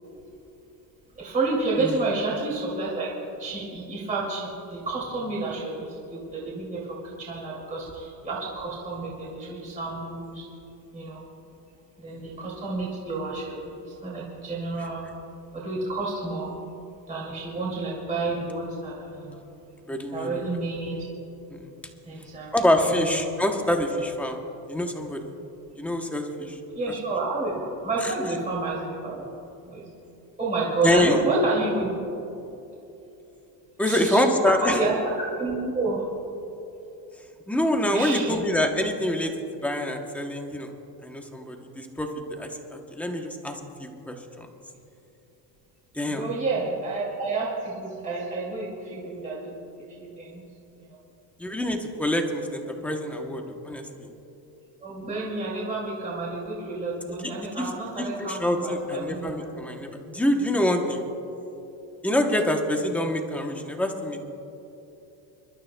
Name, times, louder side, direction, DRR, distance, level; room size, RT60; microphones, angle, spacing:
voice 1, 1.2-3.1 3.4-10.5 10.9-11.2 12.0-15.1 15.5-16.5 17.1-19.4 20.1-21.0 22.0-22.5 22.8-23.1 26.7-29.3 29.7-29.9 30.4-31.9 33.9-34.9 35.4-36.1 37.9-38.4 46.1-49.6 50.0-50.5 54.8-59.5, right 3 dB, 20° right, -5 dB, 2.4 m, -30 dB
voice 2, 19.9-20.5 21.5-21.6 22.5-24.4 24.7-25.2 25.8-26.6 28.0-28.1 30.8-31.2 33.8-34.8 37.5-39.3 39.6-40.7 41.0-44.5 45.9-46.2 51.4-54.1 57.6-57.7 58.0-61.0 62.0-64.2, left 1 dB, 5° left, 3 dB, 0.8 m, -26 dB
28.5 x 12.5 x 2.2 m, 2.9 s
cardioid pair, 170°, 41 cm